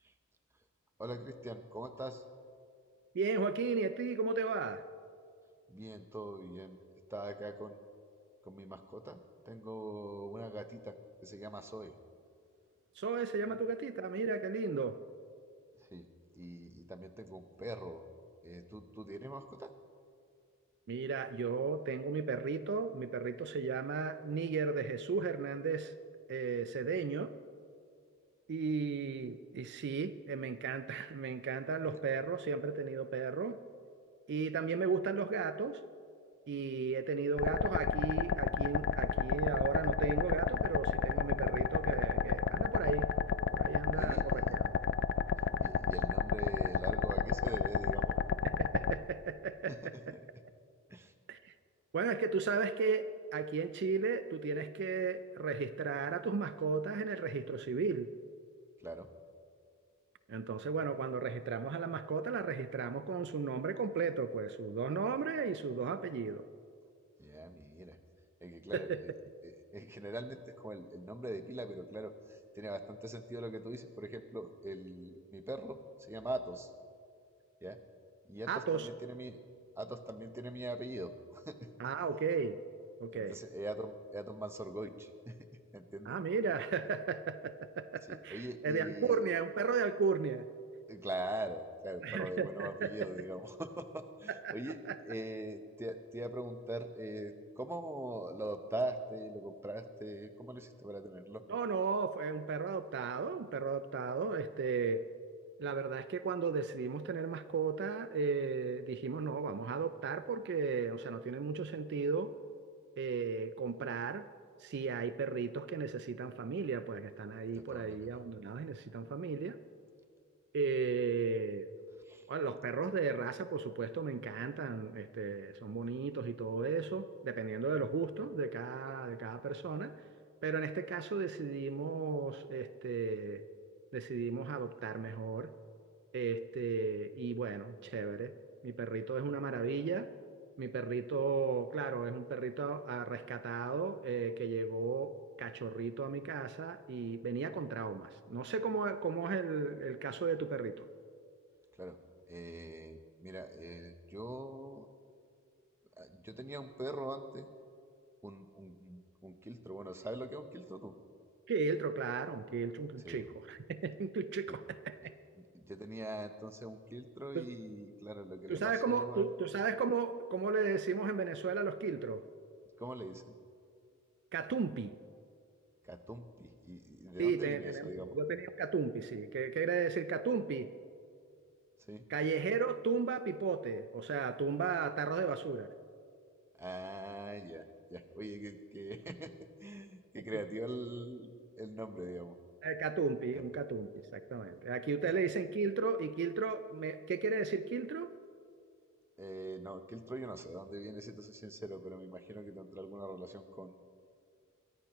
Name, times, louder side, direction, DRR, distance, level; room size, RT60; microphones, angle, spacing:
voice 1, 1.0-2.2 5.7-6.8 7.1-7.7 8.4-9.2 9.5-11.0 11.2-12.0 13.5-13.6 15.8-16.1 16.4-18.0 18.4-19.7 43.9-44.6 45.6-48.2 49.7-50.2 50.9-51.1 58.8-59.1 67.2-68.0 68.4-69.1 69.4-75.8 76.1-76.7 77.6-77.8 78.3-79.4 79.8-81.7 83.1-85.4 85.7-86.2 88.1-89.2 90.9-101.4 117.5-118.2 122.1-122.3 151.8-152.0 152.3-154.9 156.0-157.5 158.2-160.9 163.0-163.3 164.5-164.6 165.4-169.3 172.8-173.2 175.8-178.2 181.9-182.1 186.6-187.6 187.9-191.3 191.6-192.4 195.1-195.2 199.2-203.9, right 1 dB, 10° right, 8 dB, 0.7 m, -43 dB
voice 2, 3.1-4.8 13.0-15.0 20.9-25.9 26.3-27.3 28.5-33.6 34.3-35.8 36.5-43.1 43.5-44.6 48.4-50.1 51.3-51.5 51.9-58.1 60.3-66.5 68.7-69.0 78.5-78.9 81.8-82.6 83.0-83.4 86.1-90.5 92.0-92.9 94.4-94.5 94.9-95.0 101.5-105.0 105.6-112.3 113.0-114.2 114.6-119.6 120.5-121.7 122.3-129.9 130.4-133.4 133.9-135.5 136.1-138.3 138.6-140.1 140.6-145.1 145.4-150.9 161.5-165.1 167.3-167.5 168.5-172.2 174.3-174.9 177.2-180.7 182.1-185.7 192.6-198.1, right 5 dB, 55° right, 13 dB, 0.4 m, -35 dB
sound 1, 37.4-48.9, left 6 dB, 50° left, 0.3 m, -32 dB
22.5 x 15.0 x 3.0 m, 2.3 s
head